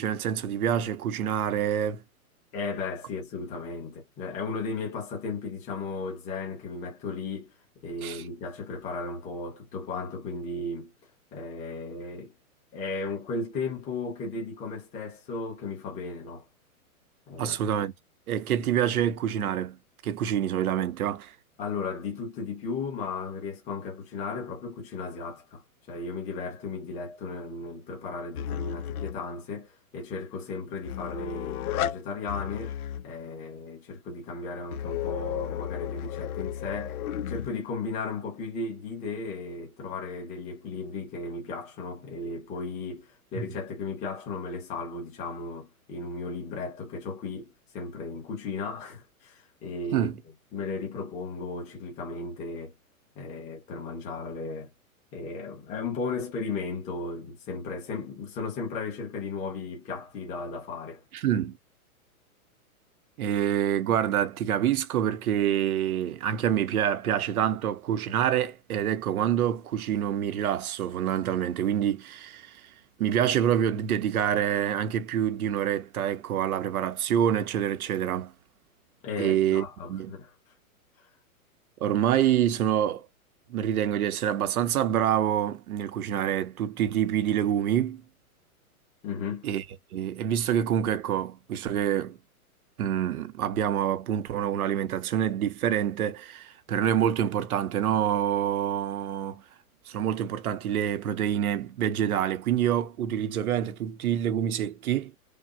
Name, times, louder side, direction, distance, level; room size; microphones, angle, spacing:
voice 1, 0.0-2.0 8.0-8.2 17.4-17.9 18.3-19.8 20.0-21.3 43.4-43.5 49.9-50.2 61.2-61.6 63.2-72.6 73.0-78.3 79.2-80.1 81.8-83.1 83.5-88.0 89.4-89.6 89.9-92.2 92.8-99.4 99.9-105.1, right 10 dB, 75° right, 0.8 m, -26 dB
voice 2, 2.5-7.5 7.8-10.9 11.3-12.3 12.7-16.4 17.3-17.6 21.6-32.8 33.0-37.0 37.3-50.1 50.5-52.7 53.1-54.7 55.1-61.0 79.0-80.3 81.0-81.1 89.0-89.5, left 4 dB, 15° left, 1.0 m, -35 dB
sound 1, 28.3-29.2 30.8-32.0 32.3-33.1 34.7-37.5, left 10 dB, 80° left, 0.5 m, -33 dB
3.5 x 2.1 x 2.6 m
hypercardioid pair, 155°, 44 cm